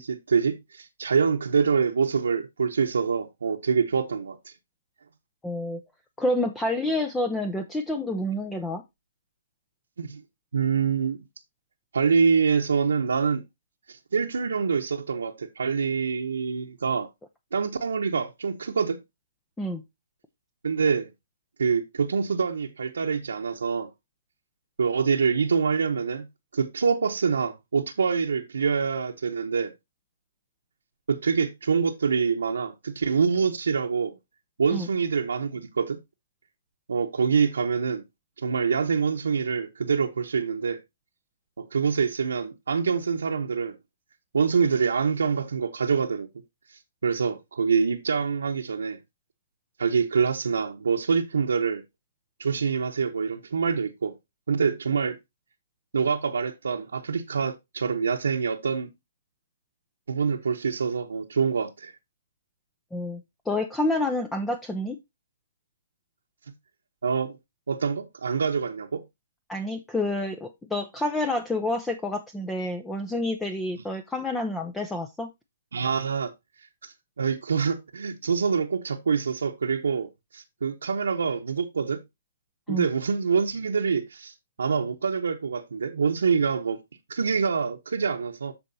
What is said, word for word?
이제 되지? 자연 그대로의 모습을 볼 수 있어서 어, 되게 좋았던 것 같아. 어, 그러면 발리에서는 며칠 정도 묵는 게 나아? 음, 발리에서는 나는 일주일 정도 있었던 것 같아. 발리가 땅덩어리가 좀 크거든? 응. 근데 그 교통수단이 발달해 있지 않아서 그 어디를 이동하려면은 그 투어버스나 오토바이를 빌려야 되는데 그 되게 좋은 곳들이 많아. 특히 우붓이라고 응. 원숭이들 많은 곳 있거든. 어, 거기 가면은 정말 야생 원숭이를 그대로 볼 수 있는데 어, 그곳에 있으면 안경 쓴 사람들은 원숭이들이 안경 같은 거 가져가더라고. 그래서 거기 입장하기 전에 자기 글라스나 뭐 소지품들을 조심하세요 뭐 이런 편말도 있고. 근데 정말 너가 아까 말했던 아프리카처럼 야생의 어떤 부분을 볼 수 있어서 어, 좋은 것 같아. 어, 너의 카메라는 안 다쳤니? 어, 어떤 거? 안 가져갔냐고? 아니, 그, 너 카메라 들고 왔을 것 같은데, 원숭이들이 너의 카메라는 안 뺏어갔어? 아, 아이, 그, 두 손으로 꼭 잡고 있어서, 그리고 그 카메라가 무겁거든? 근데 응. 원, 원숭이들이 아마 못 가져갈 것 같은데? 원숭이가 뭐 크기가 크지 않아서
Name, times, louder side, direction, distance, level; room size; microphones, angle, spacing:
voice 1, 0.0-4.5 10.0-10.2 10.5-11.2 11.9-13.4 13.9-17.1 17.5-19.0 20.6-21.1 21.6-23.9 24.8-26.3 26.5-29.7 31.1-34.2 34.6-36.0 36.9-38.0 38.4-40.8 41.6-43.8 44.3-46.3 46.7-49.0 49.8-51.8 52.4-54.1 54.5-55.2 55.9-58.9 60.1-61.9 67.0-67.4 67.7-69.0 75.7-76.3 76.8-82.0 82.7-86.8 87.1-88.5, right 5 dB, 85° right, 0.9 m, -25 dB
voice 2, 5.4-5.8 6.2-8.8 19.6-19.8 34.7-34.9 62.9-65.0 69.5-75.3 82.7-82.9, left 1 dB, 5° left, 0.6 m, -28 dB
13.0 x 4.5 x 2.7 m
hypercardioid pair, 150°, 0 cm